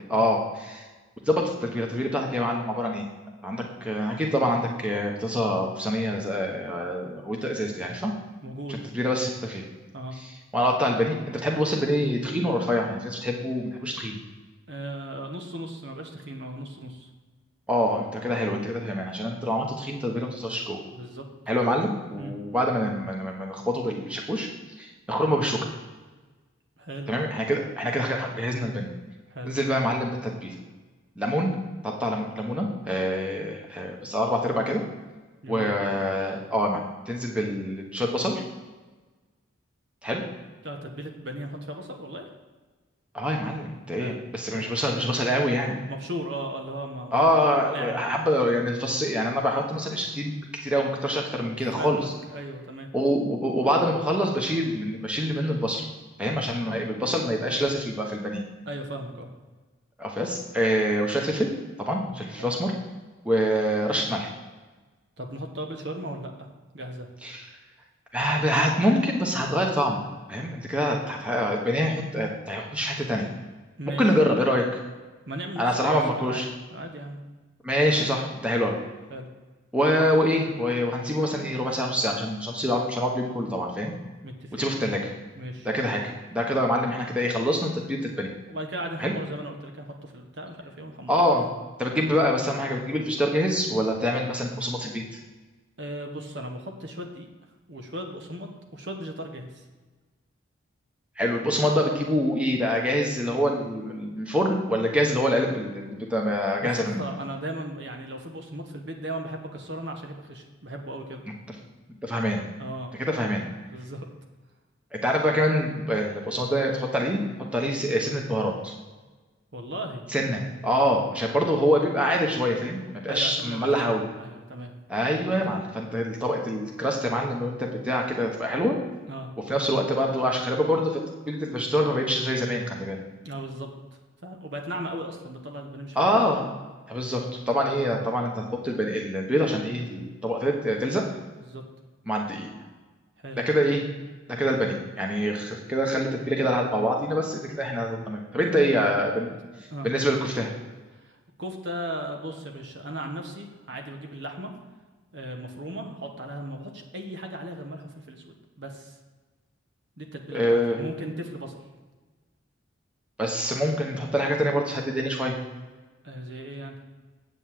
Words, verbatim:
آه، بتضبّط التتبيلة، التتبيلة بتاعتك إيه يا معلم عبارة عن إيه؟ عندك أكيد طبعًا عندك طاسة أو صينية ز آآ غويطة إزاز دي عارفها؟ عشان موجود. التتبيلة بس تحط فيها، آه. وهنقطّع البانيه، أنت بتحب بُص البانيه تخين والّا رفيّع؟ يعني في ناس بتحبه ما بتحبوش تخين. آآ نُص، نُص، ما يبقاش تخين آه، نُص، نُص. آه، أنت كده حلو، أنت كده تمام، عشان أنت لو عملته تخين التتبيلة ما توصلش جوّه. بالضبط. حلو يا معلم، إمم. وبعد ما ن ما ن ما نخبطه بال بالشاكوش، نخرمه بالشوكة. حلو. تمام، إحنا كده إحنا كده خ جهزنا البانيه. حلو. انزل بقى يا معلم بالتتبيلة، ليمون، تقطّع لم ليمونة آآ آآ بس أربع أرباع كده، و جميل. آه يا معلم، تنزل بال بشوية بصل. حلو. آه، تتبيلة بانيه أحط فيها بصل والله؟ آه يا معلم، أنت إيه، حلو. بس مش بصل مش بصل أوي يعني. مبشور آه، آه، اللي هو م آه، ناعم. حبّة يعني فص يعني أنا باحط مثلًا قشرتين بالكتير أوي، ما باكترش أكتر من كده خالص. فاهمك، أيوه تمام. و وب وبعد ما باخلّص باشيل من باشيل منه البصل، فاهم، عشان ما البصل ما يبقاش لازق في الب في البانيه. أيوه فاهمك آه. آه بس آآ وشوية فلفل طبعًا عشان الفلفل الأسمر، ورشة ملح. طب نحط توابل شاورما والّا لأ، جاهزة؟ ه ب هت ممكن بس هتغيّر طعمه، فاهم، أنت كده هت هت البانيه هيحط هت هيخش في حتّة تانية. ممكن ماشي. نجرّب، إيه رأيك؟ ما نعمل أنا نُص صراحة ما رُز كده باكلوش. عادي، عادي يا عم. ماشي صح، ده حلو أوي. حلو. و وإيه و وهنسيبه مثلًا إيه ربع ساعة، نُص ساعة، عشان عشان نسيبه مش هنقعد اليوم كلّه طبعًا، فاهم، وتسيبه في متفقين. التلاجة. ده ماشي. كده حاجة، ده كده يا معلم إحنا كده إيه خلّصنا تتبيلة البانيه. وبعد كده عادي حلو. نحمّره زي ما أنا قُلت لك كده، نحطه في البتاع مش عارف إيه ونحمّره عادي. آه، أنت بتجيب بقى بس أهم حاجة بتجيب الفيجيتار جاهز والّا بتعمل مثلًا بقسماط في البيت؟ آآ بُص، أنا باحط شوية دقيق وشوية بقسماط وشوية فيجيتار جاهز. حلو، البقسماط بقى بتجيبه إيه بقى جاهز اللي هو ال من الفرن والّا الجاهز اللي هو العلب ال اللي بتبقى بُص جاهزة يا منه؟ اسطى، أنا دايمًا يعني لو في بقسماط في البيت دايمًا باحب أكسّره أنا عشان يبقى خِشن، باحبه أوي كده. أنت ف أنت فهمان، آه. أنت كده فهمان. بالضبط. أنت عارف بقى كمان ب البقسماط ده تحط عليه تحط عليه س سِنّة بهارات. والله! سِنّة، آه، عشان برضه هو بيبقى عادر شوية فاهم، ما أيوه يبقاش عشان ما يبقاش مملح دايب. أوي. أيوه تمام. أيوه يا معلم، فأنت ال طبقة الcrust يا معلم وأنت بتاع كده تبقى حلوة، آه. وفي نفس الوقت برضه عشان خلي بالك برضه في تتبيلة الفيجيتار ما بقتش زي زمان خلي بالك. آه بالضبط. فعلًا، وبقت ناعمة أوي أصلًا، بتطلّع البانيه مش فاهم. آه، بالضبط. طبعًا إيه، طبعًا أنت هتحط الب البيض عشان إيه الطبقة ديّة تلزق بالضبط. مع الدقيق. ده حلو. كده إيه، ده كده البانيه، يعني خ كده خلّي التتبيلة كده على مع بعضينا بس ده كده إحنا تمام. طب أنت إيه يا بن آه. بالنسبة للكفتة؟ الكفتة بُص يا باشا، أنا عن نفسي عادي باجيب اللحمة آآ مفرومة، أحط عليها ما باحطش أي حاجة عليها غير ملح وفلفل أسود، بس. دي التتبيلة بتاعتي، آآ وممكن تفل بصل. بس ممكن تحط عليها حاجة تانية برضه تهدّي الدنيا شوية. آآ زي إيه يعني؟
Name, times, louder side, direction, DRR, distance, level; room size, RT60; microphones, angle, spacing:
voice 1, 0.1-0.8 1.2-3.0 3.4-8.1 8.9-9.6 10.1-14.2 17.7-20.8 21.5-24.5 24.8-25.7 27.1-28.9 29.5-30.5 31.2-31.5 31.8-34.8 35.5-38.4 40.0-40.2 43.1-45.8 47.1-50.3 50.6-52.1 52.9-55.9 56.2-58.4 60.0-61.5 61.8-62.7 63.2-64.3 67.2-67.5 68.1-70.0 70.3-73.3 74.0-74.8 75.6-76.5 77.6-78.7 79.7-83.9 84.5-85.1 85.6-86.0 86.3-88.3 89.0-89.1 91.1-91.5 91.8-95.0 101.2-107.1 112.0-112.4 113.0-113.4 114.9-117.2 117.5-118.7 120.1-124.0 124.9-128.7 129.5-133.0 136.0-136.5 136.9-141.0 142.1-142.5 143.5-143.8 144.3-149.3 149.8-150.5 160.3-160.8 163.2-165.4, equal, 5° right, 0 dB, 1.0 m, -25 dB
voice 2, 8.4-8.8 9.9-10.2 14.7-17.1 20.9-21.3 22.2-22.3 26.8-27.1 29.3-29.6 35.4-35.7 40.6-42.3 43.9-44.2 44.5-44.7 45.9-47.5 47.7-48.1 51.8-52.9 58.7-59.3 62.0-62.5 65.2-66.5 66.7-67.1 73.8-74.1 75.3-76.4 76.7-77.2 79.1-79.3 84.2-84.7 85.4-85.7 88.5-91.1 95.8-97.3 97.7-99.6 106.6-111.3 112.6-112.9 113.7-114.0 117.6-117.8 119.5-120.0 123.1-124.7 129.1-129.3 133.2-136.1 141.5-141.6 143.2-143.4 148.6-148.7 149.7-149.9 150.9-154.5 155.1-159.0 160.0-161.6 166.0-166.7, right 1 dB, 60° right, 4 dB, 1.2 m, -36 dB
8.2 x 5.3 x 7.6 m, 1.2 s
head